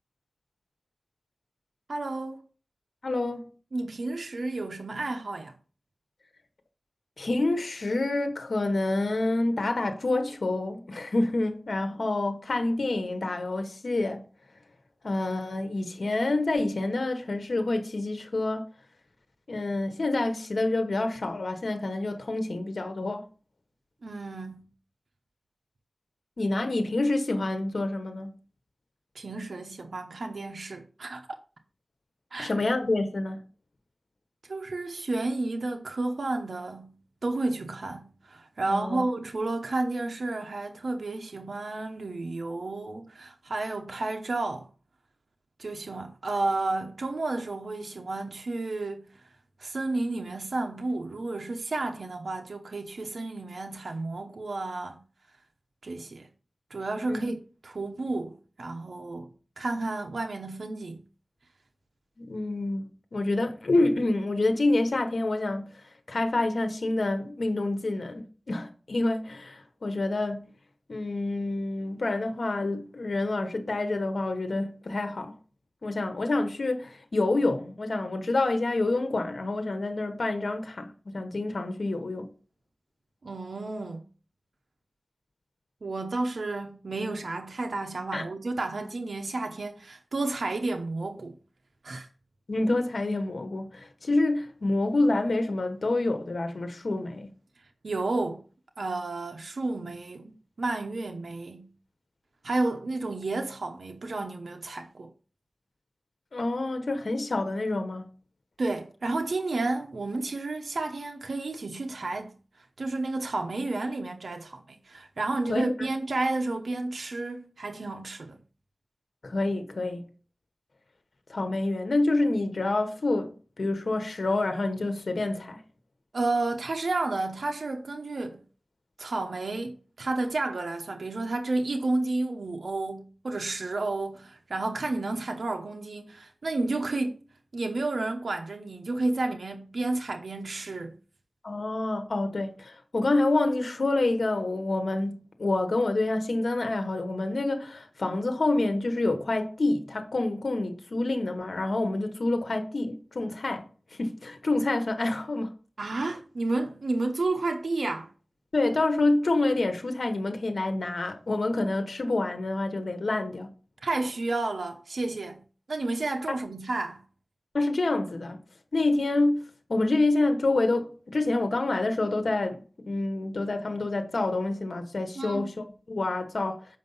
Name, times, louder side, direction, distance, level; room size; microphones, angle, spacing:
voice 1, 1.9-2.4 3.7-5.6 24.0-24.7 29.1-31.3 32.3-32.5 34.5-36.9 37.2-44.7 45.6-49.2 49.6-55.0 55.8-56.3 56.7-61.0 83.2-84.0 85.8-91.3 91.8-92.1 97.8-98.4 98.8-101.7 102.4-105.1 108.6-118.4 126.1-128.4 129.0-137.2 137.5-141.0 155.8-158.1 163.8-165.4 165.7-167.0 175.2-175.5, right 2 dB, 85° right, 0.9 m, -31 dB
voice 2, 3.0-3.5 7.2-14.2 15.0-18.7 19.5-23.3 26.4-28.4 32.4-33.4 38.7-39.0 57.1-57.3 62.2-62.8 63.1-65.8 66.1-70.5 70.9-75.3 75.8-82.3 88.1-88.3 92.5-97.3 106.3-108.0 115.5-115.7 119.2-120.1 121.3-125.6 141.4-153.7 154.0-155.5 158.5-163.5 167.5-168.4 168.7-169.4 169.7-172.6 172.9-176.6, left 2 dB, 80° left, 1.2 m, -27 dB
7.4 x 5.3 x 5.5 m
wide cardioid pair, 45°, 0 cm